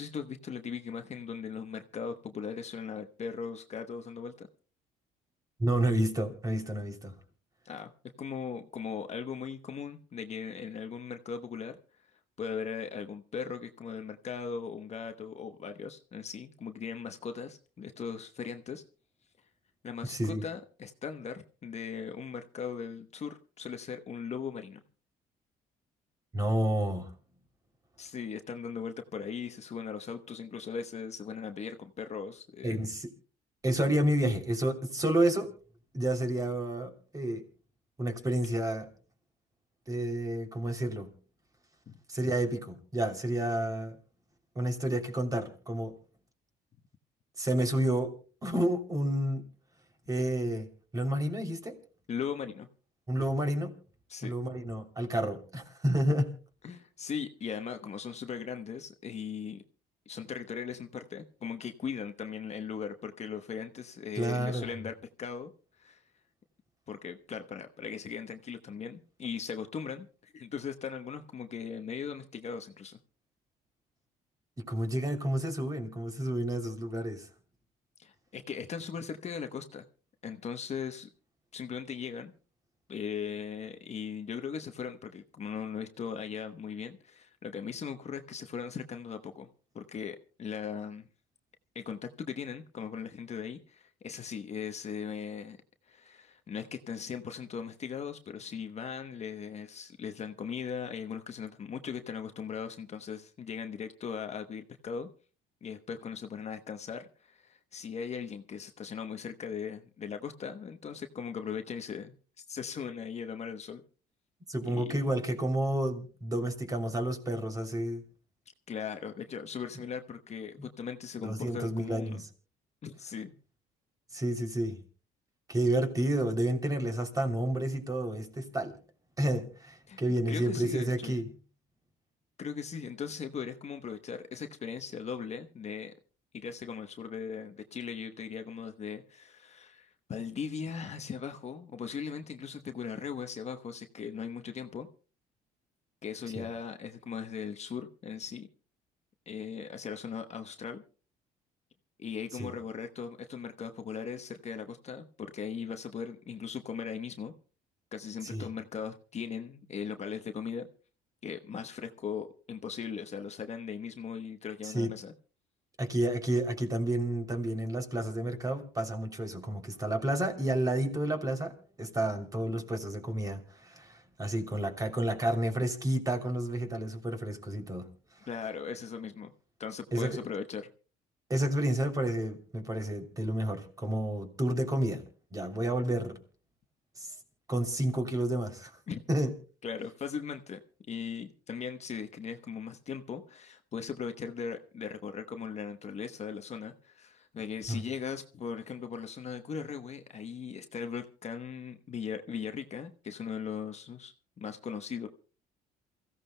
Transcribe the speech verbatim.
sé si tú has visto la típica imagen donde en los mercados populares suelen haber perros, gatos dando vueltas. No, no he visto, no he visto, no he visto. Ah, es como, como algo muy común de que en algún mercado popular puede haber eh, algún perro que es como del mercado, o un gato, o varios en sí, como que tienen mascotas de estos feriantes. La Sí, sí. mascota estándar de un mercado del sur suele ser un lobo marino. No. Sí, están dando vueltas por ahí, se suben a los autos, incluso a veces se ponen a pelear con perros. En eh, se- Eso haría mi viaje. Eso, solo eso ya sería eh, una experiencia, eh, ¿cómo decirlo? Sería épico. Ya, sería una historia que contar. Como se me subió un eh, ¿león marino, dijiste? Lobo marino. Un lobo marino. Un lobo Sí. marino al carro. Sí, y además, como son súper grandes y son territoriales en parte, como que cuidan también el lugar, porque los feriantes eh, les Claro. suelen dar pescado, porque, claro, para, para que se queden tranquilos también, y se acostumbran, entonces están algunos como que medio domesticados incluso. ¿Y cómo llegan, cómo se suben? ¿Cómo se suben a esos lugares? Es que están súper cerca de la costa, entonces simplemente llegan, eh, y yo creo que se fueron, porque como no lo he visto allá muy bien, lo que a mí se me ocurre es que se fueron acercando de a poco, porque la el contacto que tienen, como con la gente de ahí, es así, es, eh, no es que estén cien por ciento domesticados, pero sí van, les, les dan comida, hay algunos que se notan mucho que están acostumbrados, entonces llegan directo a, a pedir pescado y después cuando se ponen a descansar, si hay alguien que se estacionó muy cerca de, de la costa, entonces como que aprovechan y se, se suben ahí a tomar el sol. Supongo que Y igual que como domesticamos a los perros hace claro, de hecho, súper similar porque justamente se comportan doscientos mil como uno. años. Sí. Sí, sí, sí. Qué divertido. Deben tenerles hasta nombres y todo. Este es tal. Que viene Creo que siempre y sí, se de hace hecho. aquí. Creo que sí. Entonces ahí podrías como aprovechar esa experiencia doble de ir hacia como el sur de, de Chile, yo te diría como desde Valdivia hacia abajo, o posiblemente incluso desde Curarrehue hacia abajo, si es que no hay mucho tiempo, que eso Sí. ya es como desde el sur en sí, eh, hacia la zona austral. Y ahí como Sí. recorrer estos, estos mercados populares cerca de la costa, porque ahí vas a poder incluso comer ahí mismo. Casi siempre estos Sí. mercados tienen eh, locales de comida, que más fresco imposible, o sea, lo sacan de ahí mismo y te lo llevan a la Sí. mesa. Aquí, aquí, aquí también, también en las plazas de mercado pasa mucho eso, como que está la plaza y al ladito de la plaza están todos los puestos de comida, así con la, ca- con la carne fresquita, con los vegetales súper frescos y todo. Claro, es eso mismo. Entonces Esa, puedes aprovechar. esa experiencia me parece, me parece de lo mejor, como tour de comida. Ya voy a volver s- con cinco kilos de más. Claro, fácilmente. Y también si es que tienes como más tiempo, puedes aprovechar de, de recorrer como la naturaleza de la zona. De que si Mm. llegas, por ejemplo, por la zona de Curarrehue, ahí está el volcán Villa- Villarrica, que es uno de los más conocidos.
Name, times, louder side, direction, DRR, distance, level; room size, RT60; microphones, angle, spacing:
voice 1, 0.0-4.5 7.6-7.9 8.2-11.8 12.4-18.8 19.8-24.8 28.0-32.8 41.9-42.0 52.1-52.7 54.1-54.3 56.6-59.6 60.1-64.9 65.2-65.5 65.8-66.0 66.9-73.0 78.0-79.8 80.2-81.1 81.5-82.3 82.9-89.5 89.7-91.1 91.7-95.6 95.9-105.1 105.6-112.1 112.5-113.8 114.7-115.2 118.7-122.2 122.8-123.3 129.9-130.0 130.3-131.1 132.4-135.9 136.3-144.9 146.0-148.5 149.3-150.8 152.0-157.3 157.9-160.7 161.2-165.1 178.3-179.3 179.6-180.7 188.9-189.0 189.6-190.6 190.9-205.1, left 6 dB, 40° left, 7 dB, 1.0 m, -39 dB
voice 2, 5.6-7.2 20.1-20.4 26.3-27.1 32.6-33.1 33.6-35.5 35.9-37.4 38.0-38.9 39.9-41.1 42.1-44.0 44.5-45.9 47.4-48.1 48.4-49.4 50.1-50.7 50.9-51.8 53.1-53.7 54.2-56.3 64.1-64.7 74.7-77.3 114.5-118.0 120.6-120.7 121.2-122.3 124.1-124.8 125.5-128.7 129.2-131.2 146.4-146.5 152.3-152.5 158.2-158.5 164.6-164.9 165.8-177.9 179.9-180.2 181.3-185.0 185.3-186.2 187.0-187.1 187.5-188.7 189.1-189.3 197.7-197.8, right 1 dB, 20° right, 5 dB, 3.0 m, -30 dB
28.0 x 15.5 x 2.2 m, 0.36 s
cardioid pair, 110°, 17 cm